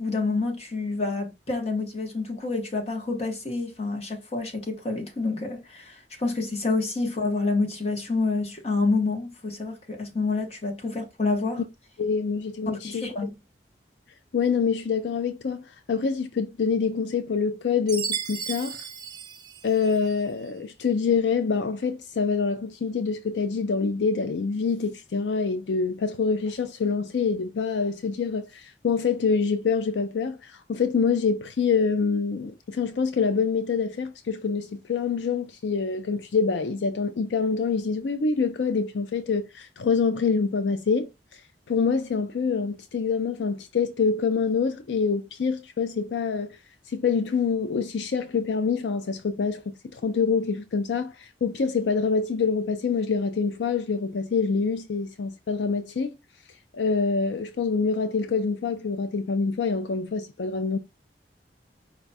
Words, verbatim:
au bout d'un moment, tu vas perdre la motivation tout court et tu vas pas repasser, enfin, à chaque fois, à chaque épreuve et tout. Donc, euh, je pense que c'est ça aussi. Il faut avoir la motivation euh, su- à un moment. Il faut savoir qu'à ce moment-là, tu vas tout faire pour l'avoir. Et moi, j'étais Quand tu le motivée. sais, quoi. Ouais, non, mais je suis d'accord avec toi. Après, si je peux te donner des conseils pour le code pour plus tard, euh, je te dirais, bah, en fait, ça va dans la continuité de ce que tu as dit, dans l'idée d'aller vite, et cetera, et de pas trop réfléchir, se lancer et de pas euh, se dire, euh, bon, en fait, euh, j'ai peur, j'ai pas peur. En fait, moi, j'ai pris, euh, enfin, je pense que la bonne méthode à faire, parce que je connaissais plein de gens qui, euh, comme tu dis, bah, ils attendent hyper longtemps, ils se disent, oui, oui, le code, et puis en fait, euh, trois ans après, ils l'ont pas passé. Pour moi, c'est un peu un petit examen, enfin un petit test comme un autre. Et au pire, tu vois, c'est pas, euh, c'est pas du tout aussi cher que le permis. Enfin, ça se repasse, je crois que c'est trente euros, quelque chose comme ça. Au pire, c'est pas dramatique de le repasser. Moi, je l'ai raté une fois, je l'ai repassé et je l'ai eu. C'est c'est- c'est pas dramatique. Euh, je pense qu'il vaut mieux rater le code une fois que rater le permis une fois. Et encore une fois, c'est pas grave non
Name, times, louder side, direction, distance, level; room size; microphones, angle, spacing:
voice 1, 0.0-11.6 12.8-13.3, left 3 dB, 35° left, 1.2 m, -28 dB
voice 2, 12.0-13.1 14.3-18.8 19.6-41.1 41.7-46.6 46.9-56.1 56.7-60.8, left 5 dB, 80° left, 0.5 m, -26 dB
Chime, 17.9-20.2, right 6 dB, 25° right, 0.5 m, -34 dB
4.9 x 2.3 x 4.1 m
head